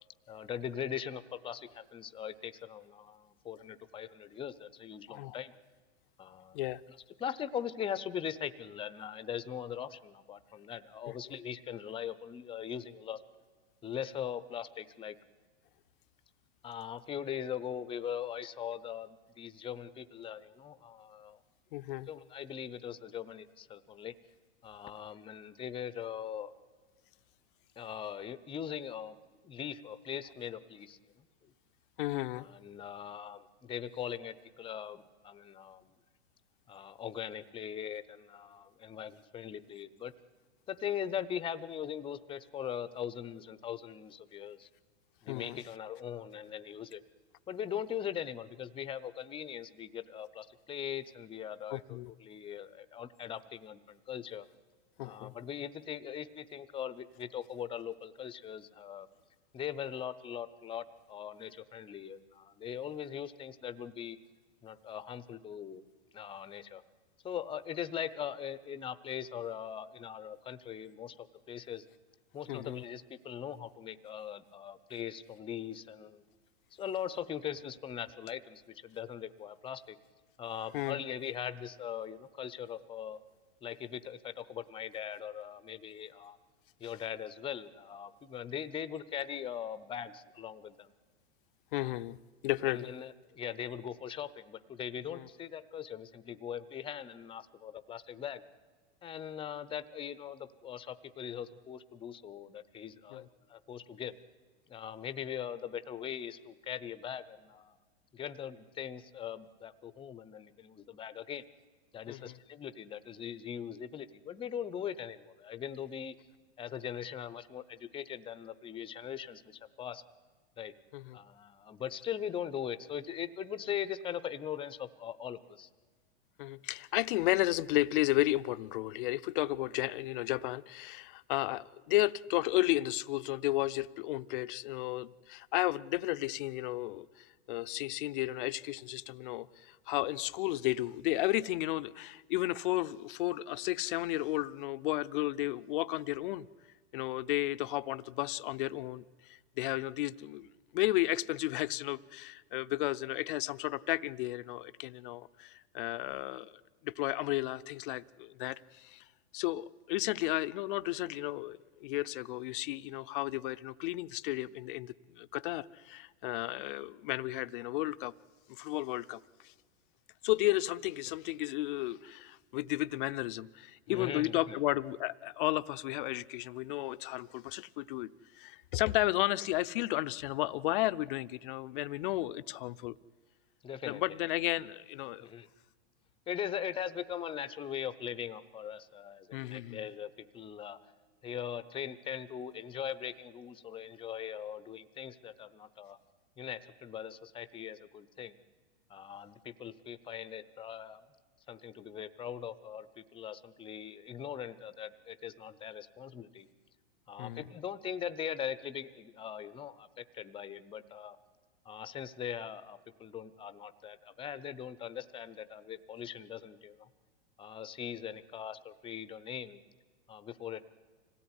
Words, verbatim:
Uh, the degradation of plastic happens. Uh, it takes around uh, four hundred to five hundred years. That's a huge long time. Uh, Yeah. plastic, plastic obviously has to be recycled, and uh, there's no other option apart from that. Uh, obviously, we can rely upon uh, using a lot lesser plastics. Like uh, a few days ago, we were I saw the these German people are you know. Uh, Mm-hmm. German, I believe it was the Germany itself only, um, and they were uh, uh, u- using uh, leaf uh, plates made of leaves, you Mm-hmm. know, and uh, they were calling it, equal, uh, I mean, um uh, organic plate and uh, environment friendly plate. But the thing is that we have been using those plates for uh, thousands and thousands of years. We make it on our own and then use it. But we don't use it anymore because we have a convenience. We get uh, plastic plates and we are uh, to- totally uh, ad- adapting a different culture. Uh, but we, if we think, if we think or we, we talk about our local cultures, uh, they were a lot, lot, lot uh, nature friendly. And, uh, they always use things that would be not uh, harmful to uh, nature. So uh, it is like uh, i- in our place or uh, in our country, most of the places, most of the villages, people know how to make uh, uh, plates from leaves and so lots of utensils from natural items, which it doesn't require plastic. Uh, earlier we had this, uh, you know, culture of uh, like if it, if I talk about my dad or uh, maybe uh, your dad as well, uh, people- they they would carry uh, bags along with them, Mm-hmm. and Definitely. then uh, yeah they would go for shopping. But today we don't see that culture. We simply go empty hand and ask for a plastic bag, and uh, that uh, you know the uh, shopkeeper is also forced to do so. That he's uh, uh, forced to give. Uh, maybe we, uh, the better way is to carry a bag and uh, get the things uh, back to home, and then you can use the bag again. That is sustainability. That is re- reusability. But we don't do it anymore. Even though we, as a generation, are much more educated than the previous generations which have passed, right? Uh, but still, we don't do it. So it, it, it would say it is kind of an ignorance of uh, all of us. Mhm. I think mannerism play, plays a very important role here. If we talk about Ja- you know Japan, uh, they are taught early in the schools. You know, they watch their own plates. You know, I have definitely seen you know uh, seen, seen their you know education system. You know how in schools they do they everything. You know, even a four four a six seven year old you know boy or girl, they walk on their own. You know, they they hop onto the bus on their own. They have you know these very very expensive bags. You know, uh, because you know it has some sort of tech in there. You know, it can you know uh, deploy umbrella, things like that. So recently, I you know not recently, you know years ago, you see you know how they were you know cleaning the stadium in the in the Qatar uh, when we had the you know World Cup, football World Cup. So there is something is something is uh, with the with the mannerism. Even though you talked about uh, all of us, we have education, we know it's harmful, but still we do it. Sometimes, honestly, I feel to understand why, why are we doing it. You know, when we know it's harmful. Uh, But Definitely. then again, you know. It is. It has become a natural way of living of for us, uh, as in like there's uh, people uh, here train, tend to enjoy breaking rules or enjoy uh, doing things that are not uh, you know accepted by the society as a good thing. Uh, the people we find it uh, something to be very proud of, or people are simply ignorant uh, that it is not their responsibility. Uh, people don't think that they are directly being, uh, you know, affected by it, but uh, uh, since they are, uh, people don't are not that aware, they don't understand that uh, the pollution doesn't, you know, uh, sees any caste or creed or name uh, before it.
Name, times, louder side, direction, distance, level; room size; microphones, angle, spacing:
voice 1, 0.3-5.5 6.2-6.6 7.2-13.2 13.8-15.2 16.6-21.4 22.1-24.1 24.6-26.5 27.8-29.2 29.4-31.3 32.4-35.9 36.7-40.1 40.7-44.7 45.2-47.0 47.5-54.5 55.0-59.1 59.5-64.2 64.6-65.9 66.1-66.8 67.2-71.9 72.3-76.2 76.7-80.0 80.4-83.2 83.6-86.4 86.8-90.9 91.8-92.0 92.6-98.4 99.0-104.1 104.7-107.8 108.1-111.4 111.9-116.2 116.6-120.0 120.6-120.7 121.1-125.7 173.9-174.6 183.6-184.2 185.2-185.5 186.3-190.8 191.2-196.0 196.4-198.3 198.9-201.0 201.5-206.5 207.1-211.2 211.6-216.9 217.4-219.6 220.1-220.6, left 9 dB, 15° left, 0.7 m, -41 dB
voice 2, 21.7-22.1 32.0-32.5 45.3-45.6 51.7-52.1 55.0-55.3 72.5-72.8 80.7-81.0 91.7-92.2 92.4-92.9 95.1-95.3 103.1-103.2 112.1-112.4 120.9-121.2 126.4-146.5 146.9-150.5 150.7-156.5 156.8-159.0 159.3-168.1 168.5-169.5 170.2-183.0 183.9-185.3 189.3-189.8 207.2-207.4, left 18 dB, 50° left, 0.6 m, -33 dB
25.5 x 17.0 x 9.8 m
hypercardioid pair, 135°, 34 cm